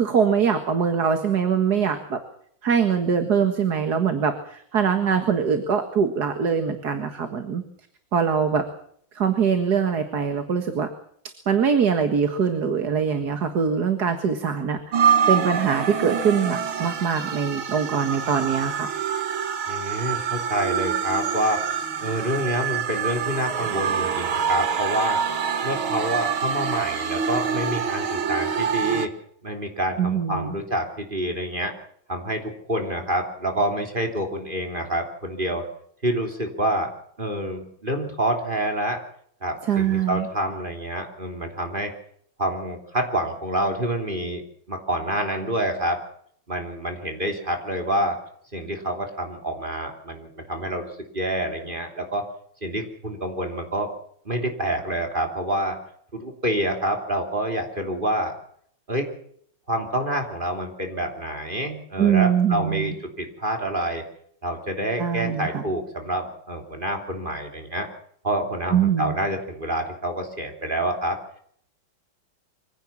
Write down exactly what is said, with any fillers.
คือคงไม่อยากประเมินเราใช่ไหมมันไม่อยากแบบให้เงินเดือนเพิ่มใช่ไหมแล้วเหมือนแบบพนักงานคนอื่นก็ถูกละเลยเหมือนกันนะคะเหมือนพอเราแบบคอมเพลนเรื่องอะไรไปเราก็รู้สึกว่ามันไม่มีอะไรดีขึ้นเลยอะไรอย่างเงี้ยค่ะคือเรื่องการสื่อสารน่ะเป็นปัญหาที่เกิดขึ้นหนักมากๆในองค์กรในตอนนี้ค่ะอืมเข้าใจเลยครับว่าเออเรื่องนี้มันเป็นเรื่องที่น่ากังวลจริงๆครับเพราะว่าเมื่อเขาอะเข้ามาใหม่แล้วก็ไม่มีการสื่อสารที่ดีไม่มีการอืทำความรู้มจักที่ดีอะไรเงี้ยทำให้ทุกคนนะครับแล้วก็ไม่ใช่ตัวคุณเองนะครับคนเดียวที่รู้สึกว่าเออเริ่มท้อแท้แล้วกับใช่สิ่งที่เขาทำอะไรเงี้ยเออมันทำให้ความคาดหวังของเราที่มันมีมาก่อนหน้านั้นด้วยครับมันมันเห็นได้ชัดเลยว่าสิ่งที่เขาก็ทำออกมามันมันทำให้เรารู้สึกแย่อะไรเงี้ยแล้วก็สิ่งที่คุณกังวลมันก็ไม่ได้แปลกเลยอะครับเพราะว่าทุกๆปีอะครับเราก็อยากจะรู้ว่าเฮ้ยความก้าวหน้าของเรามันเป็นแบบไหนเออือแล้วเรามีมจุดผิดพลาดอะไรเราจะได้ใช่แก้ไขค่ะถูกสำหรับเอ่อหัวหน้าคนใหม่อะไรเงี้ยเพราะหัวหน้าอืม คนเก่าน่าจะถึงเวลาที่เขาเกษียณไปแล้วอะครับ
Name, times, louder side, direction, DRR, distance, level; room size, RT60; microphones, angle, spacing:
voice 1, 0.0-2.2 2.6-7.6 8.1-8.6 9.1-10.9 11.5-18.9 30.0-30.5 39.7-40.3 62.0-62.9 65.0-65.6 68.7-69.2, right 7 dB, 50° right, 7 dB, 2.2 m, -23 dB
sound 1, 14.9-29.1, right 7 dB, 90° right, 2.3 m, -26 dB
voice 2, 19.7-21.6 22.0-25.2 25.6-29.1 29.4-31.7 32.1-35.6 36.0-36.9 37.2-39.0 39.4-41.9 42.4-44.4 44.7-46.0 46.5-48.2 48.5-50.9 51.1-52.3 52.6-53.9 54.2-55.8 56.2-58.3 58.9-59.1 59.7-64.0 64.4-67.9 68.2-71.2, right 1 dB, 25° right, 4 dB, 3.4 m, -27 dB
25.0 x 16.5 x 7.3 m, 0.65 s
omnidirectional pair, 2.2 m